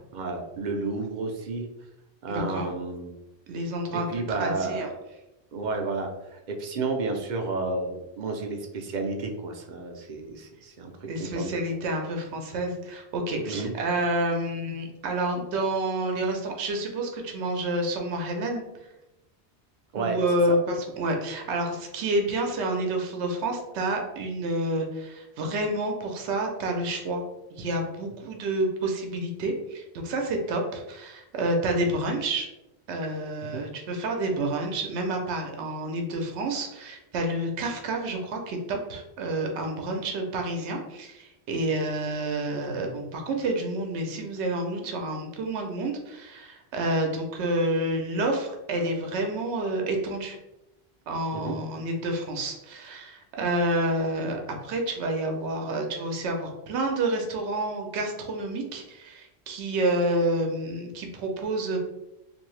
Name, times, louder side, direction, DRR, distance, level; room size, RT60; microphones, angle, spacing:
voice 1, 0.1-1.7 2.2-3.1 4.1-4.9 5.5-11.5 13.4-13.7 19.9-20.2 20.5-20.6 33.5-33.6 51.3-51.6, right 3 dB, 55° right, 2 dB, 0.5 m, -31 dB
voice 2, 2.3-2.7 3.5-4.9 11.1-18.6 19.9-27.2 27.5-32.5 32.9-50.4 51.1-61.8, right 1 dB, 85° right, 3 dB, 0.9 m, -29 dB
2.7 x 2.6 x 3.1 m, 0.93 s
omnidirectional pair, 1.1 m